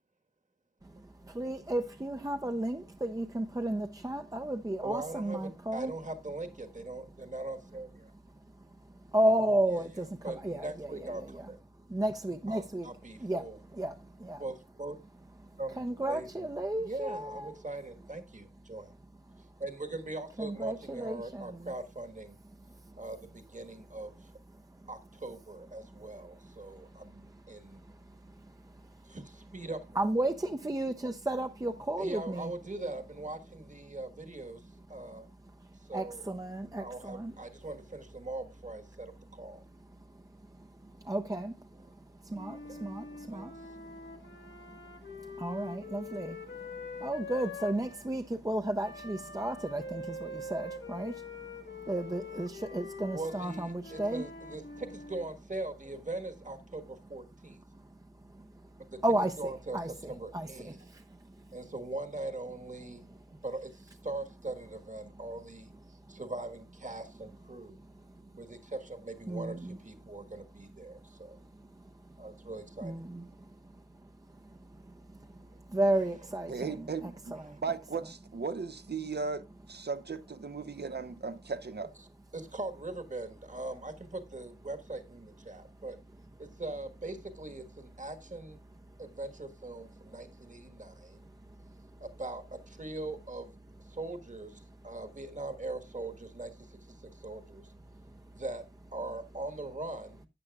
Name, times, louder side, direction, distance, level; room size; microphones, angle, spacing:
voice 1, 0.8-5.9 8.5-8.7 8.9-11.5 11.9-12.9 13.2-14.4 15.5-17.5 19.3-19.4 20.4-21.7 22.7-23.0 24.5-24.9 26.4-29.2 30.0-32.5 33.9-34.0 35.6-37.3 40.1-54.2 57.7-61.6 63.3-63.4 66.1-66.2 67.8-68.3 69.3-69.8 70.9-72.5 72.8-77.6 90.9-92.0 97.9-98.3, right 1 dB, 20° right, 0.6 m, -35 dB
voice 2, 4.8-8.1 10.2-11.6 12.5-13.6 14.4-15.0 15.6-16.5 16.8-18.9 19.6-22.4 23.0-24.3 24.9-27.8 29.0-30.0 32.0-34.6 34.9-35.3 35.9-36.3 36.8-39.6 42.7-42.9 43.3-43.7 53.1-57.6 58.9-59.0 59.4-59.8 60.1-61.0 61.5-67.8 68.4-71.4 72.2-73.0 75.4-75.5 77.5-77.6 82.3-86.0 86.4-88.6 89.0-91.3 92.0-93.5 93.8-97.7 98.3-98.6 98.9-100.3, right 2 dB, 45° right, 1.5 m, -41 dB
Wind instrument woodwind instrument, 42.3-48.1 48.8-55.3, left 3 dB, 80° left, 1.4 m, -44 dB
voice 3, 76.5-77.4 77.6-81.9, right 5 dB, 65° right, 0.7 m, -36 dB
13.0 x 8.7 x 2.3 m
wide cardioid pair, 50°, 19 cm